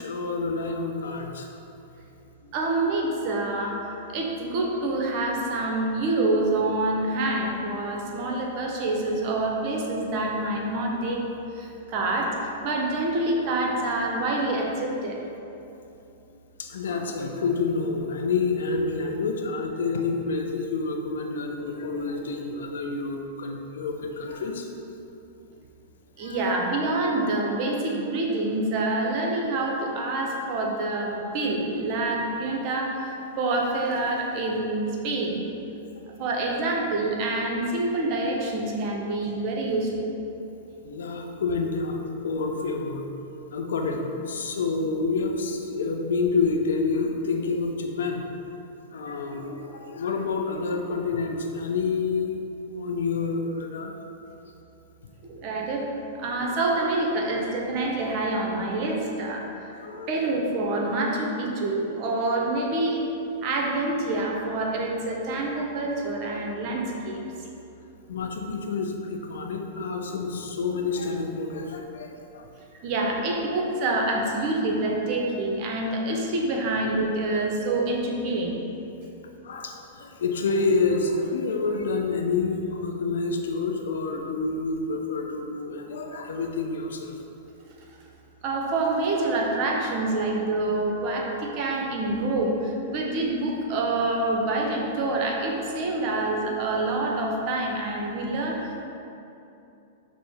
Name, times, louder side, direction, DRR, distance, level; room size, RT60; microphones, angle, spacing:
voice 1, 0.0-1.5 2.4-2.5 11.8-12.0 16.6-24.7 25.5-25.6 26.2-26.4 35.8-36.0 40.8-43.1 43.5-48.2 48.9-52.4 52.7-53.9 59.8-60.1 68.1-72.5 73.1-73.2 79.4-87.1, left 4 dB, 65° left, 2 dB, 0.4 m, -28 dB
voice 2, 2.5-11.2 11.5-15.2 26.2-35.4 36.2-40.1 55.2-59.7 60.1-63.1 63.3-67.2 72.7-78.6 88.4-98.8, right 2 dB, 40° right, 0 dB, 0.6 m, -27 dB
5.9 x 2.0 x 3.2 m, 2.8 s
figure-of-eight pair, 100°, 0 cm